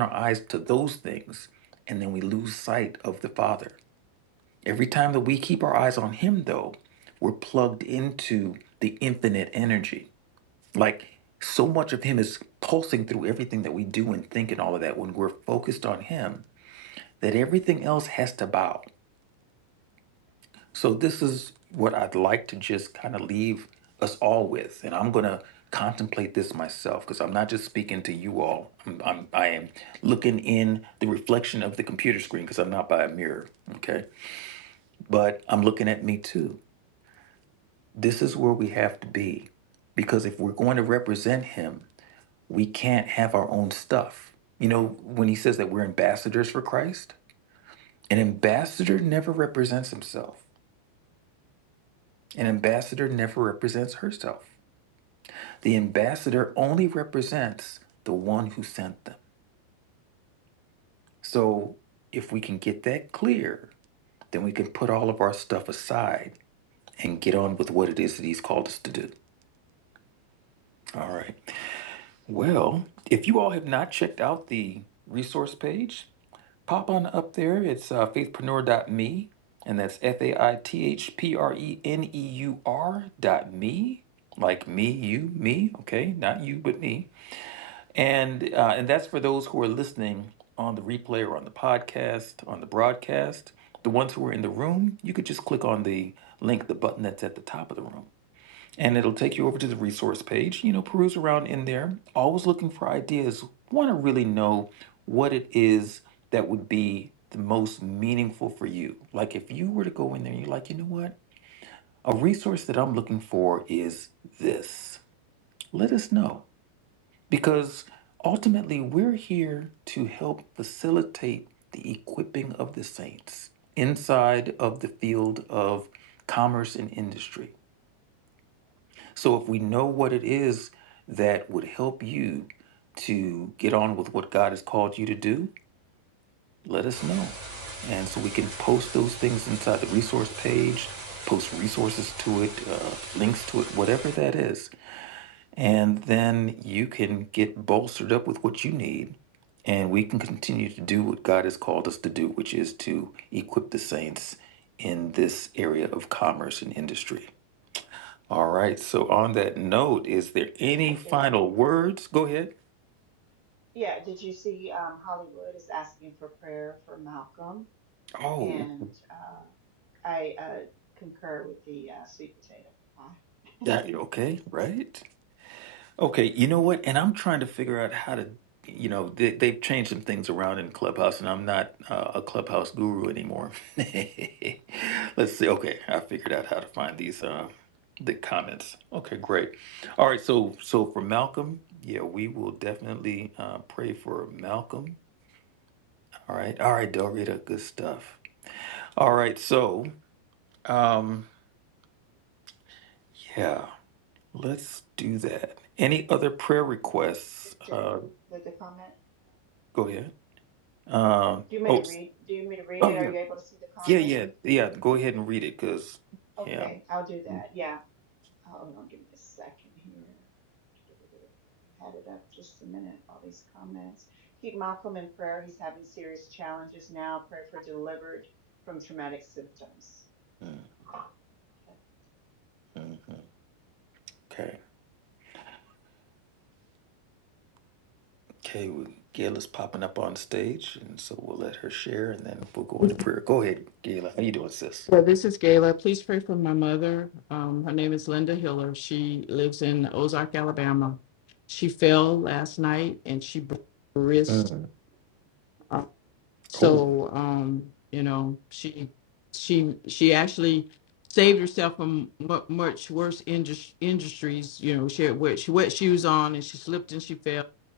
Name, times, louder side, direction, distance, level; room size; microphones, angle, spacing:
voice 1, 0.0-1.5 1.9-3.7 4.7-6.8 7.2-10.1 10.7-11.1 11.4-18.8 20.7-23.7 24.0-34.7 35.1-36.6 37.9-39.5 40.0-41.8 42.5-44.3 44.6-47.1 47.7-47.8 48.1-50.4 52.3-54.4 55.3-57.8 58.1-59.2 61.2-61.7 62.1-63.6 64.3-66.3 67.0-69.1 70.9-76.0 76.7-79.3 79.7-84.0 84.4-90.3 90.6-93.4 93.8-98.1 98.4-106.0 106.3-111.2 111.5-111.8 112.0-114.1 114.4-115.0 115.7-116.4 117.3-117.8 118.2-121.4 121.7-123.5 123.8-125.8 126.3-127.5 129.0-130.7 131.1-132.5 133.0-135.5 136.7-137.3 137.8-149.2 149.6-154.4 154.8-157.3 157.7-162.5 168.1-168.7 173.7-175.0 175.4-178.4 178.6-187.5 188.0-195.0 196.3-198.2 198.5-199.9 200.6-201.3 202.7-202.8 203.2-203.8 204.3-208.1 209.8-210.1 210.9-211.8 212.8-213.1 213.8-216.0 216.5-216.7 217.3-217.4 230.4-230.6 232.8-233.3 234.3-234.6 235.3-235.6 238.4-244.9 254.3-254.7 256.5-256.8, right 15 dB, 80° right, 2.9 m, -27 dB
sound 1, 136.9-144.2, right 2 dB, 30° right, 3.1 m, -39 dB
voice 2, 160.8-161.5 163.7-167.7 168.4-169.5 170.0-170.7 171.0-172.6 173.0-173.2 173.6-173.7 174.2-174.3 207.6-207.7 208.3-208.9 211.5-213.5 213.8-214.1 216.4-217.8 218.4-220.2 221.1-221.3 221.7-228.2 228.7-230.0 230.9-231.1 231.7-231.8, right 7 dB, 65° right, 2.0 m, -38 dB
voice 3, 244.9-251.0 251.5-253.6 254.0-254.4 255.7-255.9 256.5-258.9 259.3-260.6 261.1-267.4, left 14 dB, 85° left, 3.0 m, -25 dB
8.1 x 6.9 x 2.9 m
omnidirectional pair, 5.3 m